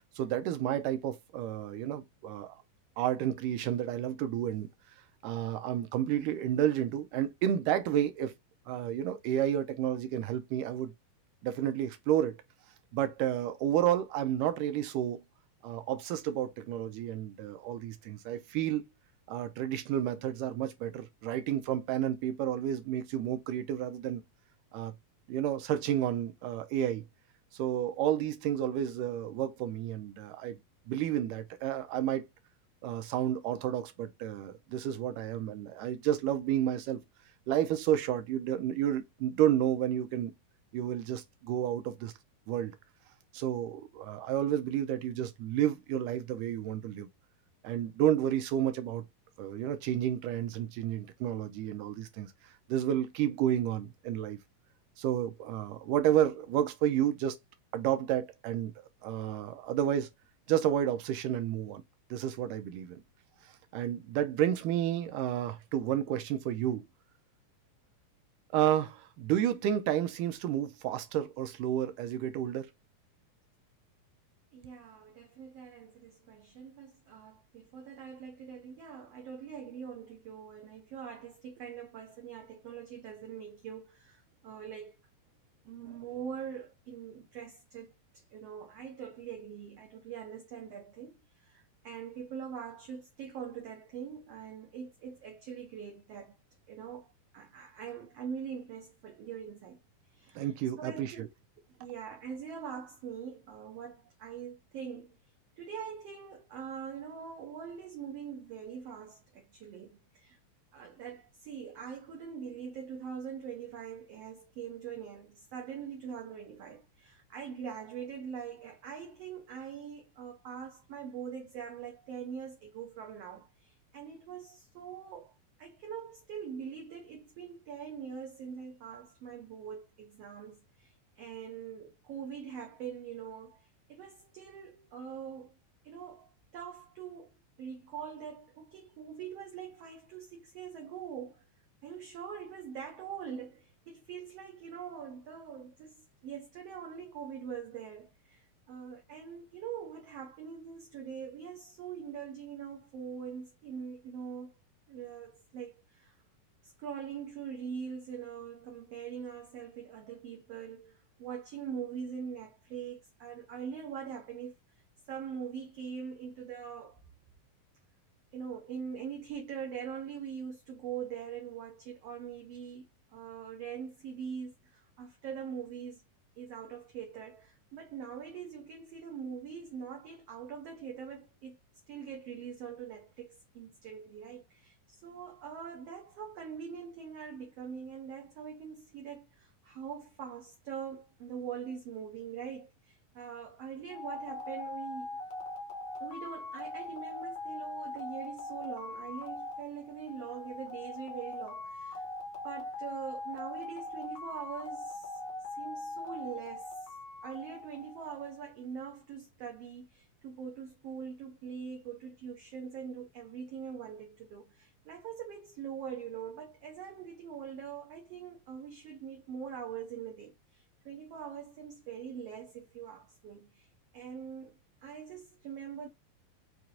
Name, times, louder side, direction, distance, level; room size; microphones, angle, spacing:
voice 1, 0.2-2.6 3.0-4.7 5.2-8.3 8.7-10.9 11.4-12.4 12.9-15.2 15.6-18.9 19.3-24.2 24.7-24.9 25.3-27.1 27.5-30.6 30.9-32.3 32.8-37.0 37.5-40.3 40.7-42.1 42.5-42.7 43.3-47.1 47.6-49.0 49.4-54.4 55.0-57.4 57.7-58.7 59.0-60.1 60.5-61.8 62.1-63.0 63.4-66.9 68.5-72.7 100.4-101.3, right 11 dB, 85° right, 2.2 m, -31 dB
voice 2, 74.5-84.9 85.6-96.4 96.7-99.8 100.1-101.3 101.8-105.2 105.6-110.4 110.7-135.5 135.8-141.4 141.8-154.6 154.9-156.2 156.6-164.5 165.1-167.0 168.3-176.0 176.4-181.6 181.9-195.1 196.0-202.0 202.4-205.2 205.5-206.9 207.2-223.7 223.9-225.9, right 7 dB, 70° right, 1.6 m, -43 dB
sound 1, 193.9-208.4, left 2 dB, 75° left, 0.9 m, -41 dB
5.8 x 2.9 x 2.7 m
omnidirectional pair, 3.8 m